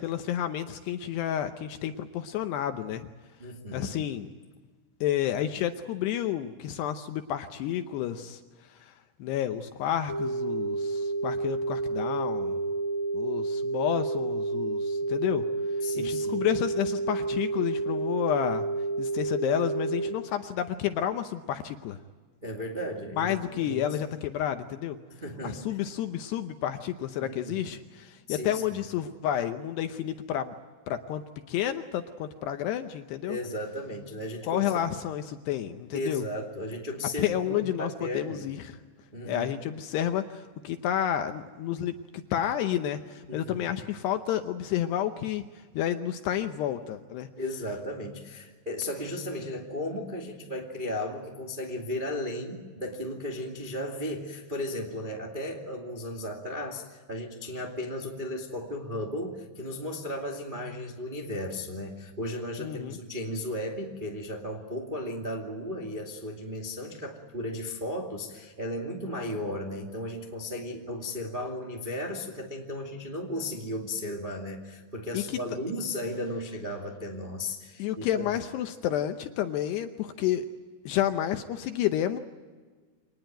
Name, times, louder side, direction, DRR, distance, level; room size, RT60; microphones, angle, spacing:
voice 1, 0.0-3.1 3.7-4.3 5.0-8.4 8.8-8.9 9.2-12.6 13.1-15.5 16.0-18.7 19.0-22.0 23.2-25.0 25.4-30.5 30.9-33.4 34.5-36.2 37.2-38.8 39.2-45.4 45.7-47.3 62.6-63.0 75.1-75.4 77.8-80.5 80.9-82.2, left 11 dB, 80° left, 8 dB, 2.5 m, -30 dB
voice 2, 3.4-4.0 15.8-16.5 22.4-24.0 25.1-25.8 27.2-27.6 28.3-28.8 33.2-34.8 35.9-38.5 39.1-39.5 43.3-43.7 47.4-78.4, left 1 dB, 85° right, 0 dB, 0.4 m, -35 dB
sound 1, 10.1-20.1, right 3 dB, 40° left, 2.9 m, -30 dB
26.0 x 19.5 x 9.1 m, 1.4 s
omnidirectional pair, 5.7 m